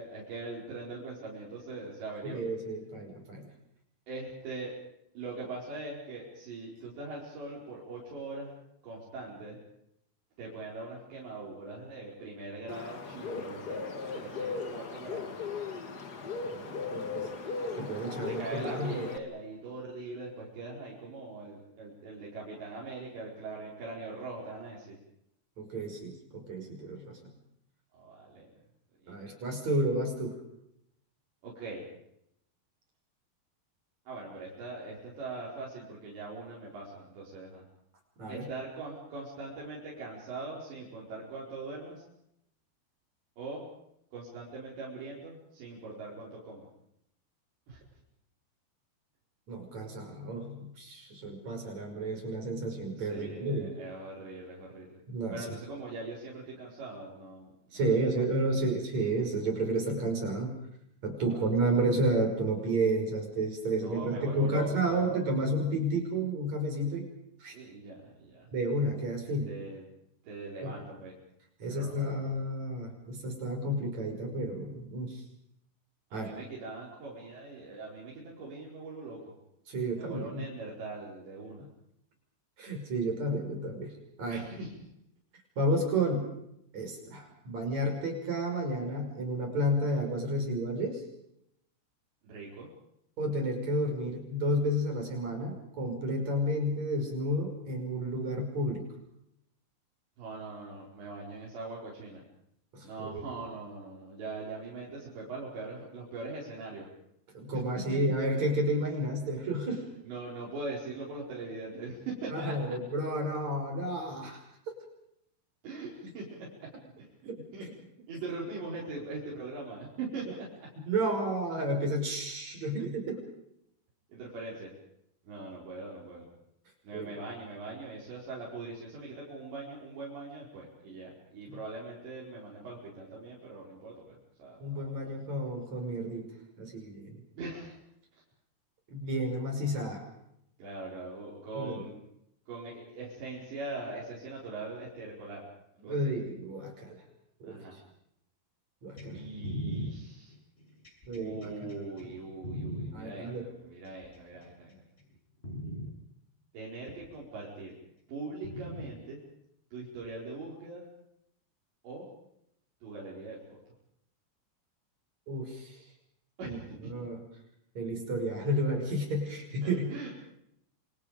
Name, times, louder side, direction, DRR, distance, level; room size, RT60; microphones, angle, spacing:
voice 1, 0.0-2.4 4.1-4.7 5.2-8.5 8.8-9.6 10.4-15.3 18.1-25.0 28.0-28.5 29.0-29.2 31.4-31.8 34.1-37.6 38.3-42.0 43.4-43.6 44.1-46.7 47.7-47.8 51.3-51.4 53.0-55.0 55.3-57.8 61.3-61.5 63.8-65.2 67.5-68.5 69.5-69.8 70.2-71.1 71.7-72.3 76.1-79.3 80.0-81.7 84.3-84.7 92.2-92.7 100.2-102.2 102.8-106.9 107.5-108.0 109.7-109.8 110.0-112.5 115.6-116.2 117.0-117.1 117.5-117.7 118.1-120.5 122.8-122.9 124.1-124.7 125.3-126.3 126.8-135.2 137.4-137.8 140.6-142.0 142.5-145.5 145.8-145.9 147.4-147.8 149.1-150.3 151.1-154.8 156.5-157.7 158.1-159.2 159.7-160.9 161.8-162.1 162.8-163.6 166.4-166.6 169.6-170.2, right 3 dB, 85° right, -6 dB, 7.5 m, -41 dB
voice 2, 2.2-3.5 16.5-17.3 17.8-19.1 25.6-27.3 29.1-30.4 38.2-38.5 49.5-53.7 55.1-55.5 57.7-60.6 61.0-67.0 67.4-67.6 68.5-69.5 70.6-70.7 71.6-75.2 76.1-76.3 79.7-80.4 82.6-84.5 85.6-86.3 86.7-91.0 93.2-98.9 102.7-103.3 107.3-109.8 112.3-114.4 120.9-123.2 126.9-127.1 134.6-137.2 138.9-140.0 141.5-141.8 145.8-147.0 147.4-147.6 148.8-149.2 151.1-151.3 151.6-151.7 152.9-153.5 165.3-165.8 166.4-166.6 166.8-167.2 167.7-169.9, right 1 dB, 40° right, 4 dB, 6.7 m, -31 dB
Bird, 12.7-19.2, left 4 dB, 65° left, 1.0 m, -37 dB
sound 1, 149.0-152.9 153.8-154.5 155.0-155.1 155.4-155.9 157.0-157.1 158.4-158.9 160.0-160.1, equal, 15° left, 7.6 m, -38 dB
27.5 x 27.5 x 5.3 m, 0.77 s
omnidirectional pair, 4.9 m